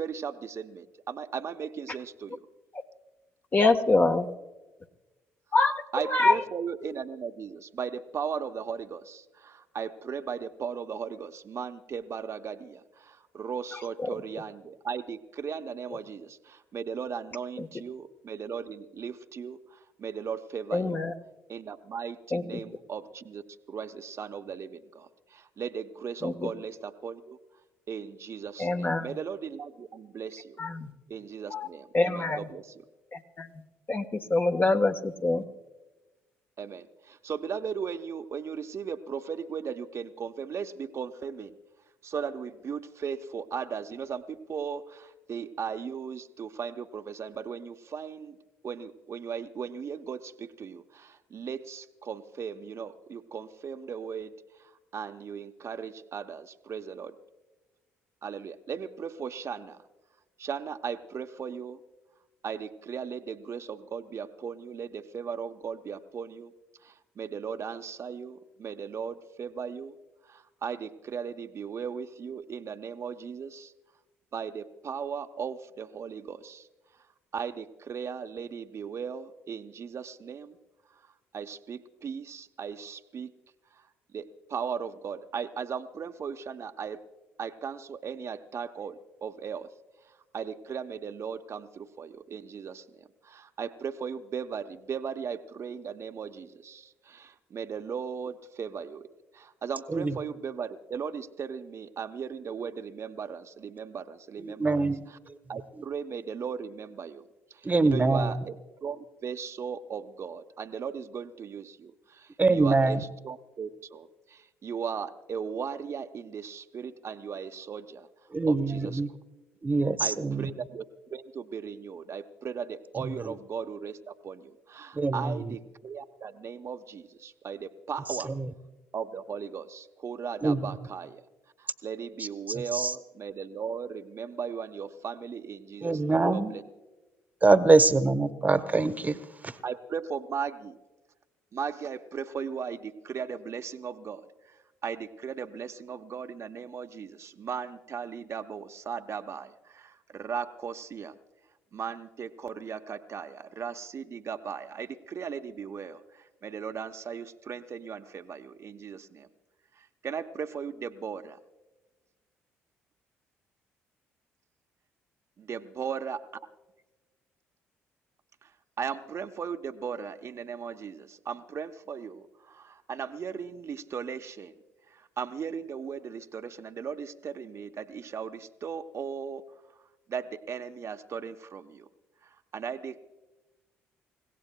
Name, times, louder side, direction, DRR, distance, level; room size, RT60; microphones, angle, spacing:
voice 1, 0.0-2.5 5.9-21.0 21.5-23.4 23.7-27.4 27.9-30.6 31.1-32.8 36.6-41.5 42.0-48.4 48.6-57.2 58.2-59.8 60.4-61.8 62.4-66.5 66.8-70.0 70.2-73.7 74.3-76.7 77.3-80.6 80.9-83.3 83.7-83.9 84.1-87.0 87.4-89.7 90.0-99.1 99.3-105.2 105.5-108.5 108.8-118.1 118.5-119.0 120.0-120.9 121.1-128.3 128.9-131.3 131.6-136.6 139.6-140.8 141.5-151.2 151.7-159.3 159.7-161.4 165.4-166.2 168.4-168.5 168.8-174.5 174.9-179.4 180.1-181.9 182.2-183.0, right 6 dB, 50° right, 6 dB, 0.8 m, -37 dB
voice 2, 3.5-4.3 5.5-6.4 14.0-14.1 17.6-17.7 20.7-21.1 22.3-22.6 26.2-26.5 28.6-29.1 30.6-30.9 31.5-31.7 31.9-32.5 33.1-33.5 33.9-35.4, left 2 dB, 30° left, 6 dB, 1.1 m, -25 dB
voice 3, 104.4-105.4 107.6-108.3 112.4-113.0 118.3-119.1 119.6-120.5 124.9-125.5 128.3-128.5 130.4-130.8 132.7-132.9 135.8-136.5 137.4-139.2 139.4-139.6, right 3 dB, 25° right, 11 dB, 1.1 m, -24 dB
29.0 x 16.5 x 2.2 m, 1.2 s
hypercardioid pair, 50°, 6 cm